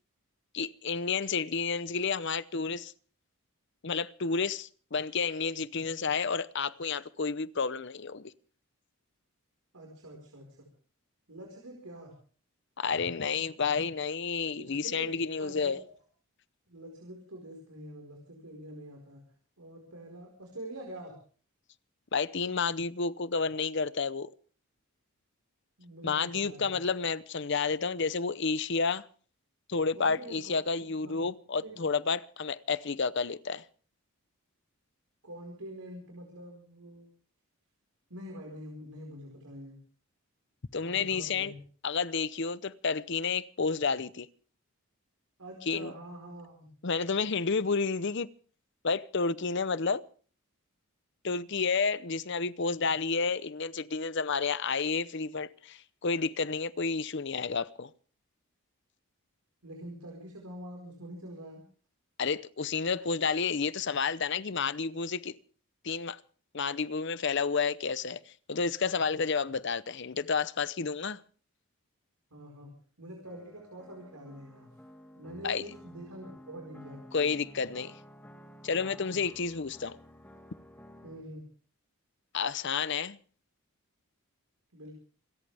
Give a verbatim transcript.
कि Indian citizens के लिए हमारे टूरिस्ट, मतलब टूरिस्ट बन के इंडियन सिटीजन्स आए और आपको यहाँ पे कोई भी प्रॉब्लम नहीं होगी। अच्छा अच्छा अच्छा। लक्षद्वीप क्या? अरे नहीं भाई नहीं, रिसेंट की न्यूज़ है। अच्छा। लक्षद्वीप तो देश नहीं है, लक्षद्वीप तो इंडिया में ही आता है। और पहला ऑस्ट्रेलिया क्या? भाई तीन महाद्वीपों को कवर नहीं करता है वो। मुझे नहीं पता महाद्वीप का यार। मतलब मैं समझा देता हूँ, जैसे वो एशिया, थोड़े वही पार्ट मैं एशिया का, हाँ। यूरोप और एक थोड़ा पार्ट हमें अफ्रीका का लेता है। कॉन्टिनेंट मतलब, नहीं भाई नहीं नहीं मुझे पता है ये। तुमने आप बता दो रिसेंट भाई। अगर देखी हो तो टर्की ने एक पोस्ट डाली थी कि, अच्छा हाँ हाँ। मैंने तुम्हें हिंट भी पूरी दी थी कि भाई तुर्की ने, मतलब तुर्की है जिसने अभी पोस्ट डाली है, इंडियन सिटीजन हमारे यहाँ आइए, फ्री फंड, कोई दिक्कत नहीं है, कोई इशू नहीं आएगा आपको। लेकिन टर्की से तो हमारा दुश्मनी चल रहा है। अरे तो उसी ने तो पोस्ट डाली है, ये तो सवाल था ना कि महाद्वीपों से कि, तीन महा- महाद्वीपों में फैला हुआ है कैसा है, वो तो इसका सवाल का जवाब बता रहा था, हिंट तो आसपास की दूंगा। हाँ हाँ। मुझे टर्की का थोड़ा सा भी ख्याल नहीं है, मैंने वो भाई देखा नहीं, कवर नहीं किया। कोई दिक्कत नहीं। चलो मैं तुमसे एक चीज पूछता हूँ, हम्म हम्म, आसान है। बिल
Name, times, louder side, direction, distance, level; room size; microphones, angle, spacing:
voice 1, 0.5-2.9 3.8-8.3 12.8-15.8 22.1-24.3 26.0-29.0 29.7-33.6 40.7-41.5 41.8-44.3 45.7-45.9 46.8-48.3 48.8-50.0 51.2-57.9 62.2-65.4 65.8-66.2 66.5-71.2 75.4-75.6 77.1-78.0 78.6-80.0 82.3-83.2, left 5 dB, 50° left, 0.7 m, -30 dB
voice 2, 9.7-10.4 11.3-12.1 14.5-15.8 16.7-19.2 19.6-21.1 25.8-26.8 30.0-31.2 31.6-31.9 35.2-37.1 38.1-39.8 40.8-41.6 45.4-46.7 59.6-61.6 72.3-72.7 73.0-74.7 75.2-77.0 79.0-79.2 81.0-81.4 84.7-84.9, right 1 dB, 85° right, 4.9 m, -45 dB
sound 1, 73.3-81.2, equal, 10° left, 2.0 m, -52 dB
27.5 x 14.0 x 3.5 m
head